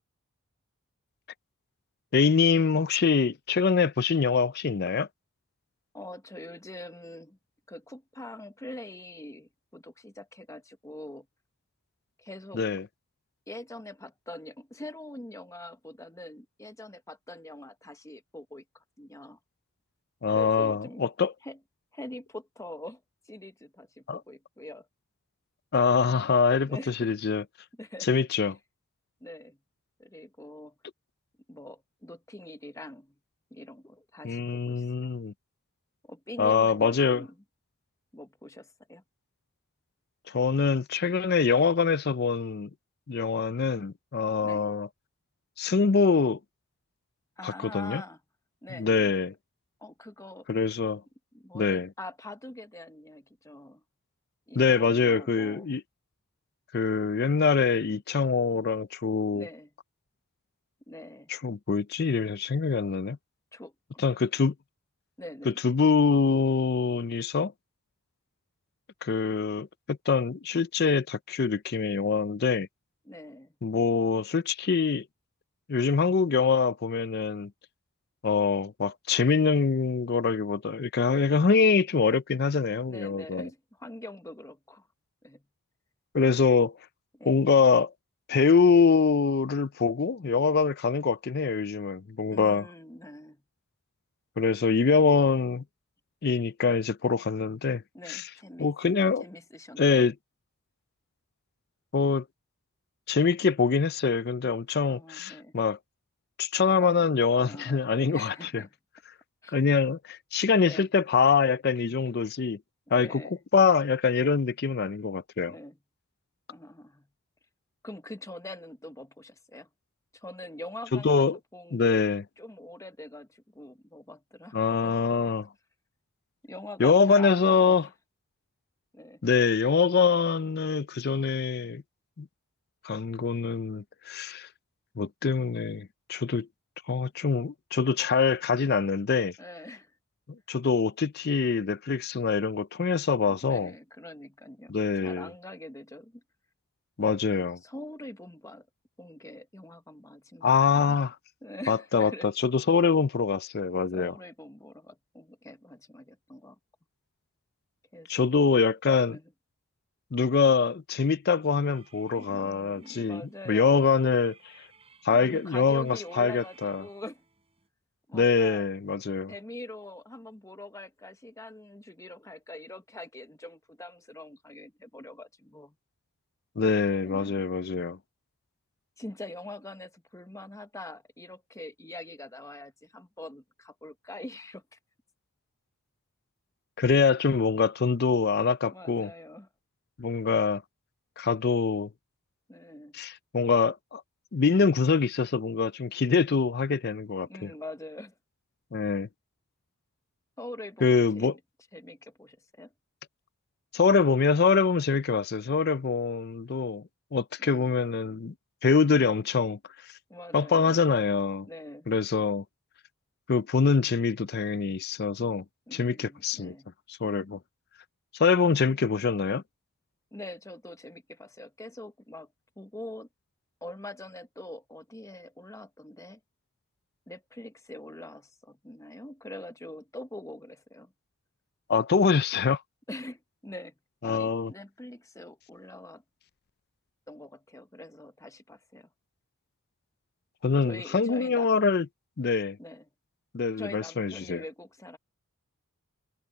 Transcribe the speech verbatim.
A님 혹시 최근에 보신 영화 혹시 있나요? 어, 저 요즘 그 쿠팡 플레이 구독 시작해가지고 계속 네. 예전에 봤던 영, 새로운 영화보다는 예전에 봤던 영화 다시 보고 있거든요. 그래서 아, 요즘 어떠, 해, 해리포터 시리즈 다시 아, 보고 있고요. 아, 네, 해리포터 시리즈 네, 재밌죠? 네. 그리고 뭐 노팅힐이랑 이런 거 다시 보고 있어요. 음, 어, 아, 삐님은 맞아요. 요즘 뭐 보셨어요? 저는 최근에 영화관에서 본 영화는, 네. 어, 승부 봤거든요. 아, 네네네. 네. 어, 그거, 그래서, 뭐였, 네. 아, 바둑에 대한 이야기죠. 네, 맞아요. 그, 이병헌하고, 이, 그 옛날에 이창호랑 조, 네, 네. 조 뭐였지? 이름이 잘 생각이 안 나네. 조, 일단 그 두, 그 네네. 두 분이서 그 했던 실제 다큐 느낌의 영화인데, 네. 뭐, 솔직히 요즘 한국 영화 보면은, 어, 막 재밌는 거라기보다, 그러니까 약간 흥행이 좀 어렵긴 하잖아요, 한국 영화가. 네네. 환경도 그렇고. 네. 그래서 네. 뭔가 배우를 보고 영화관을 가는 것 같긴 해요, 요즘은. 뭔가, 음, 네. 그래서 이병헌이니까 이제 보러 갔는데, 네. 재밌, 뭐 그냥, 재밌으셨나요? 예, 뭐 재밌게 보긴 했어요. 근데 엄청 어, 네. 막 추천할 만한 영화는 아닌 것 같아요. 그냥 시간 있을 네. 때 봐. 약간 이 정도지. 아, 이거 네. 꼭 봐. 약간 이런 느낌은 아닌 것 같아요. 네. 아, 그럼 그 전에는 또 뭐 보셨어요? 저는 영화관 가서 저도, 본 게 네. 좀 오래돼가지고 뭐 봤더라? 아, 영화관 잘 안 가는. 영화관에서, 네, 네, 영화관을 그 전에 간 거는 뭐 때문에, 저도, 어, 좀, 저도 잘 가진 않는데, 네, 저도 오티티, 넷플릭스나 이런 거 통해서 봐서, 네, 그러니까요. 잘 네, 안 가게 되죠. 그 맞아요. 서울의 본, 본 게 영화관 마지막이었나? 아, 네, 맞다, 맞다. 그래. 저도 서울의 봄 보러 갔어요. 맞아요. 서울의 본 보러 갔던 게 마지막이었던 것 같고. 계속, 저도 약간 네, 누가 재밌다고 하면 보러 음, 가지, 뭐 맞아요. 영화관을 요즘 봐야겠, 영화관 가격이 가서 봐야겠다. 올라가지고 뭔가 네, 맞아요. 재미로 한번 보러 갈까, 시간 주기로 갈까, 이렇게 하기엔 좀 부담스러운 가격이 돼버려가지고. 네, 그냥 맞아요, 맞아요. 진짜 영화관에서 볼만하다, 이렇게 이야기가 나와야지 한번 가볼까? 이렇게. 그래야 좀 뭔가 돈도 안 아깝고, 맞아요. 뭔가 가도 네. 뭔가 믿는 구석이 있어서 뭔가 좀 기대도 하게 되는 것 같아요. 음, 맞아요. 네. 서울의 봄 그, 재, 뭐, 재밌게 보셨어요? 서울에 봄이요? 서울에 봄 재밌게 봤어요. 서울에 봄도 어떻게 네. 보면은 배우들이 엄청 맞아요. 빵빵하잖아요. 네. 그래서 그 보는 재미도 당연히 있어서 재밌게 음, 네. 봤습니다. 서울에 봄. 서울에 봄 재밌게 보셨나요? 네, 저도 재밌게 봤어요. 계속 막 보고, 얼마 전에 또 어디에 올라왔던데? 넷플릭스에 올라왔었나요? 그래가지고 또 보고 그랬어요. 아, 또 보셨어요? 네. 아니, 어, 넷플릭스에 올라왔던 것 같아요. 그래서 다시 봤어요. 저는 저희, 한국 저희 남, 영화를, 네, 네. 네, 네, 저희 말씀해 남편이 주세요. 외국 사람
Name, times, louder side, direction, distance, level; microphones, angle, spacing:
voice 1, 2.1-5.1 12.5-12.8 20.2-21.3 24.1-24.2 25.7-27.4 28.0-28.6 34.2-35.3 36.4-37.2 40.3-42.7 43.1-44.9 45.6-46.4 47.4-48.0 48.8-49.3 50.5-51.0 51.5-51.9 54.6-55.8 56.7-59.5 61.4-63.2 64.0-64.5 65.6-67.5 69.0-72.7 73.6-75.0 75.7-77.5 78.2-83.5 86.1-86.8 87.3-87.9 88.3-92.7 94.4-95.6 96.2-97.8 98.1-98.2 98.6-99.2 99.8-100.1 101.9-102.2 103.1-105.8 106.4-108.6 109.5-112.6 112.9-113.2 113.5-115.5 120.9-121.4 121.7-122.2 124.5-125.4 126.8-127.9 129.2-131.8 132.2-132.3 132.8-134.5 135.0-136.5 136.9-139.4 140.5-143.7 144.7-145.3 147.0-147.6 150.4-151.1 151.7-154.1 158.1-159.2 160.1-164.4 165.0-166.8 168.1-169.3 176.6-178.0 186.8-189.1 190.0-190.6 191.2-191.9 193.0-194.0 194.3-197.5 198.7-199.1 200.8-201.3 203.7-206.8 207.1-208.3 208.6-209.6 210.3-211.5 211.9-212.4 213.3-215.4 215.7-216.5 217.0-217.4 218.2-219.4 231.7-232.6 234.0-234.5 240.4-241.9 242.2-242.6 243.3-244.4, left 5 dB, 45° left, 0.5 m, -24 dB
voice 2, 5.9-7.4 7.7-11.3 12.2-12.6 13.5-19.4 20.3-21.1 21.4-21.6 21.9-24.9 26.7-27.1 27.8-28.1 29.2-29.6 30.0-30.7 31.5-33.1 33.5-34.9 36.0-37.4 38.1-39.0 44.4-44.8 47.4-48.2 48.6-49.2 49.8-50.5 51.3-53.8 54.5-55.7 59.3-59.7 60.9-61.3 63.5-64.2 65.2-65.7 73.0-73.5 82.9-84.9 85.2-85.4 87.1-87.4 92.3-93.4 97.9-98.7 99.2-100.0 104.9-105.5 106.8-108.7 109.4-109.5 110.6-110.9 113.0-113.3 115.5-115.8 116.5-117.1 117.8-119.7 120.1-122.0 122.4-124.6 126.4-127.9 128.9-129.2 139.4-139.9 143.2-146.2 147.3-148.7 149.0-151.0 151.4-152.3 153.9-156.6 157.9-158.3 159.1-159.2 162.2-163.9 165.1-167.2 168.1-168.6 169.3-175.7 177.0-177.5 179.0-184.8 188.7-189.5 192.5-193.0 197.2-198.1 200.4-201.4 201.7-202.7 207.4-207.7 210.1-210.8 211.5-211.9 215.7-216.7 220.1-223.1 223.6-226.2 227.1-230.9 232.9-233.7 234.0-236.0 237.1-238.9 240.6-241.6 242.6-242.9 243.6-245.0, left 1 dB, 15° left, 0.9 m, -44 dB
sound 1, 161.7-167.7, right 5 dB, 25° right, 6.3 m, -58 dB
head